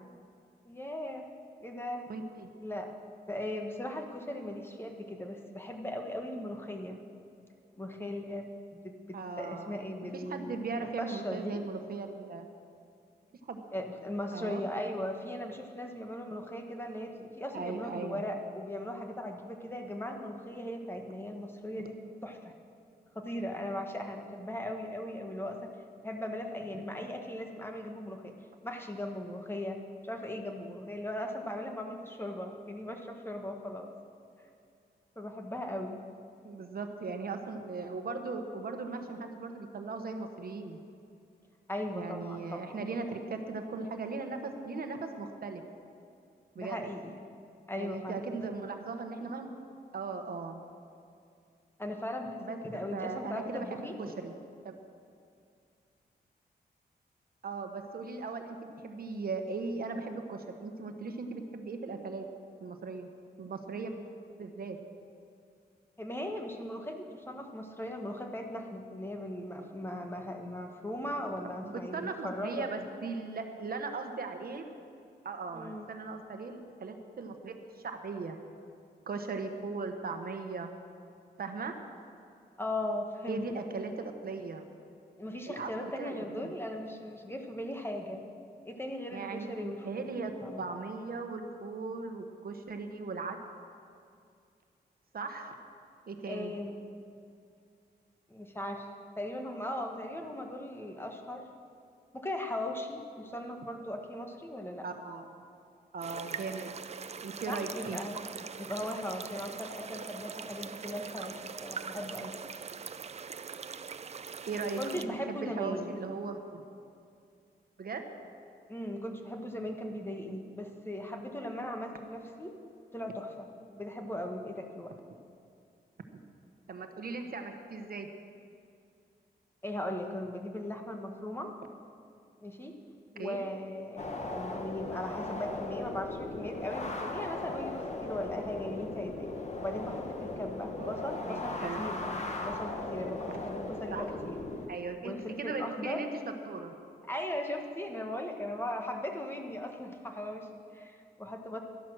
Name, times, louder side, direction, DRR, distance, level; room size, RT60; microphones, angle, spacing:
voice 1, 0.6-1.2 1.6-2.1 2.6-2.9 3.3-7.0 7.8-11.6 13.7-22.0 22.2-22.5 23.1-25.7 26.0-28.3 28.6-33.9 35.2-36.0 41.7-42.8 46.6-47.1 47.7-48.4 51.8-53.9 66.0-72.9 75.5-75.9 82.6-83.5 85.2-88.2 88.6-90.1 90.4-90.7 96.3-96.8 98.3-98.9 99.2-101.4 102.1-104.8 107.5-108.3 108.6-112.3 114.8-116.0 118.7-122.6 122.9-123.5 123.7-124.9 129.6-131.5 132.4-132.8 133.1-139.3 139.6-144.4 145.0-146.0 147.1-151.6, left 1 dB, 15° left, 3 dB, 1.3 m, -38 dB
voice 2, 2.1-2.5 9.1-9.8 10.1-12.5 13.5-13.6 14.3-14.6 17.5-18.2 36.4-40.8 41.9-45.6 46.5-46.8 47.8-49.5 49.9-50.6 52.4-52.6 52.9-54.3 54.6-54.7 57.4-62.2 62.6-63.1 63.4-64.0 64.4-64.8 71.6-74.6 75.2-78.4 79.1-80.7 81.4-81.7 83.3-84.6 85.5-85.7 86.0-86.5 89.1-90.3 90.6-93.4 95.1-95.6 96.1-96.5 104.8-105.5 105.9-106.7 107.2-108.0 114.5-116.6 117.8-118.0 126.7-128.1 133.2-133.4 140.8-141.8 143.3-143.4 143.9-144.0 144.7-146.1 146.4-146.7, right 4 dB, 60° right, 5 dB, 1.1 m, -38 dB
sound 1, 106.0-115.0, right 6 dB, 40° right, 0.5 m, -42 dB
sound 2, 134.0-144.7, left 2 dB, 40° left, 1.2 m, -38 dB
13.0 x 11.0 x 6.2 m, 2.4 s
wide cardioid pair, 95°, 17 cm